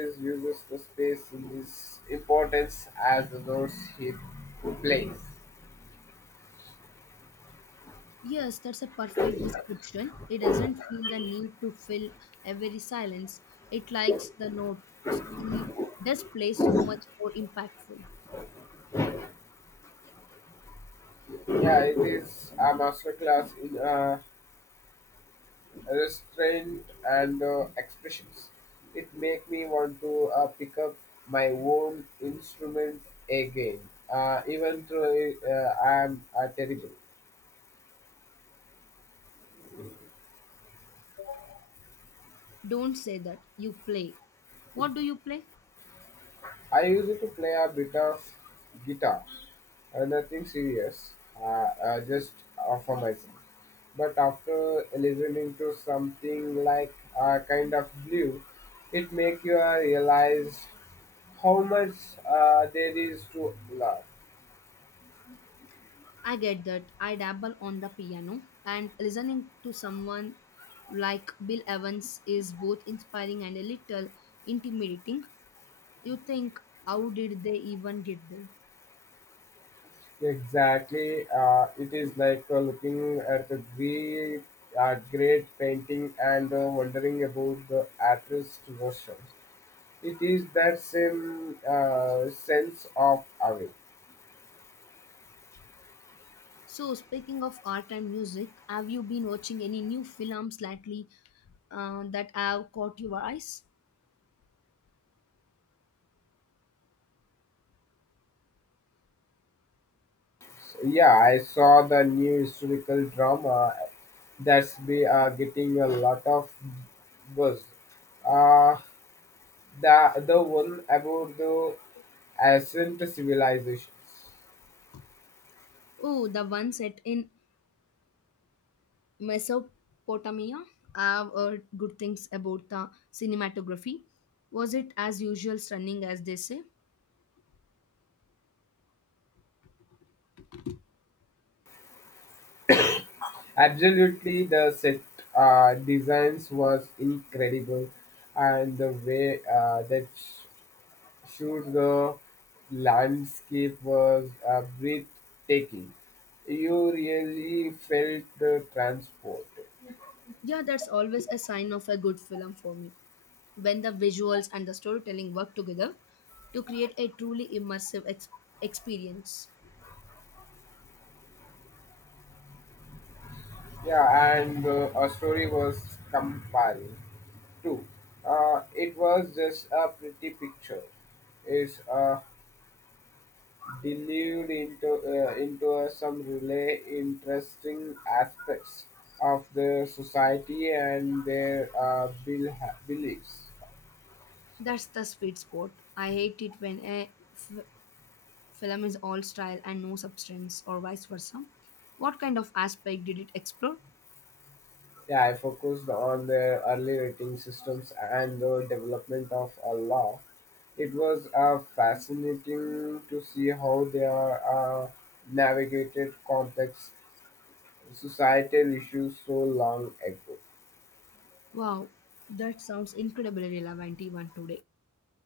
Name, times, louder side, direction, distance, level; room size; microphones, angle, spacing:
voice 1, 0.0-5.2 9.2-9.5 10.4-10.7 11.0-11.3 14.1-14.2 15.0-15.9 16.6-16.9 18.3-18.5 18.9-19.3 21.3-24.2 25.9-28.2 28.9-30.9 31.3-33.0 33.3-33.8 34.1-36.9 39.7-39.9 46.4-48.2 48.8-49.4 49.9-51.1 51.4-52.3 52.6-53.2 54.0-58.4 58.9-60.7 61.4-64.0 80.2-84.4 84.7-89.2 90.0-93.7 110.6-113.9 114.4-116.8 117.3-117.6 118.2-118.8 119.8-121.8 122.4-123.9 142.7-145.0 145.3-147.9 148.4-150.4 151.3-152.2 152.7-155.0 155.5-155.9 156.5-159.4 159.8-159.9 173.2-175.8 176.1-177.0 177.6-177.8 178.2-180.9 181.5-182.2 183.6-188.6 189.2-193.4 205.1-210.2 210.8-214.9 215.3-216.7 218.0-220.4, left 3 dB, 15° left, 0.5 m, -26 dB
voice 2, 8.2-12.1 12.4-13.4 13.7-14.1 14.4-14.8 15.4-15.7 16.0-18.1 23.9-24.1 41.2-41.6 42.6-44.2 44.7-45.5 66.2-70.4 70.9-74.1 74.5-75.3 76.0-76.5 76.8-78.5 96.7-101.1 101.7-103.6 124.9-125.0 126.0-127.3 129.2-129.7 130.1-130.7 130.9-134.1 134.5-136.7 140.5-140.8 160.4-162.9 163.6-166.0 166.5-168.3 168.6-169.5 194.6-195.7 196.0-197.1 197.5-197.6 198.6-201.5 202.0-203.8 221.5-221.9 222.3-224.6, left 8 dB, 85° left, 0.3 m, -33 dB
4.3 x 2.4 x 3.0 m
head